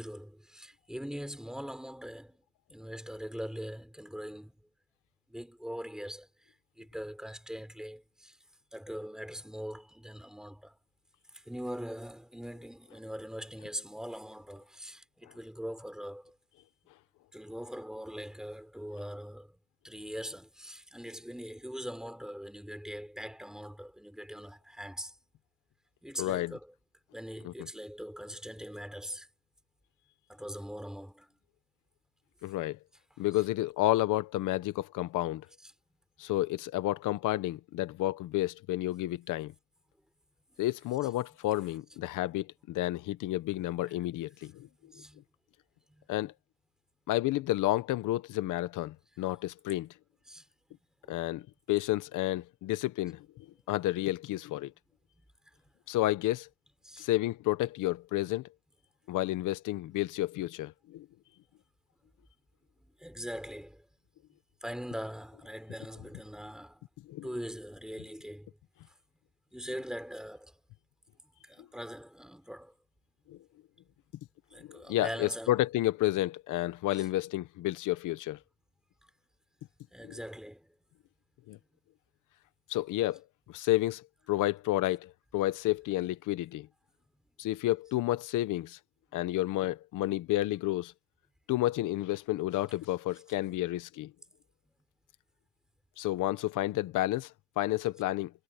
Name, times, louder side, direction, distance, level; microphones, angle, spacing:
voice 1, 0.0-2.4 2.7-4.5 5.3-8.4 8.7-10.8 11.3-16.4 17.3-19.6 19.8-25.2 26.0-26.7 27.1-29.3 30.3-31.3 35.6-35.7 44.9-45.2 45.9-46.0 50.3-50.5 51.0-51.2 56.8-57.1 63.0-63.9 64.6-66.8 67.2-68.5 69.5-70.6 71.4-72.7 74.5-75.5 77.0-77.1 79.0-79.1 79.9-80.7, equal, ahead, 4.2 m, -42 dB
voice 2, 26.2-26.5 27.4-27.5 32.4-32.8 33.2-35.5 36.2-39.5 40.6-44.7 46.1-46.3 47.1-49.9 51.1-53.3 53.7-54.7 55.9-56.5 57.0-58.4 59.1-61.1 67.1-67.3 71.6-71.7 73.3-73.4 74.6-78.4 80.0-80.2 81.5-81.6 82.7-86.7 87.4-88.8 89.1-90.9 91.5-94.1 96.0-98.3, left 16 dB, 90° left, 0.9 m, -31 dB
cardioid pair, 90°, 30 cm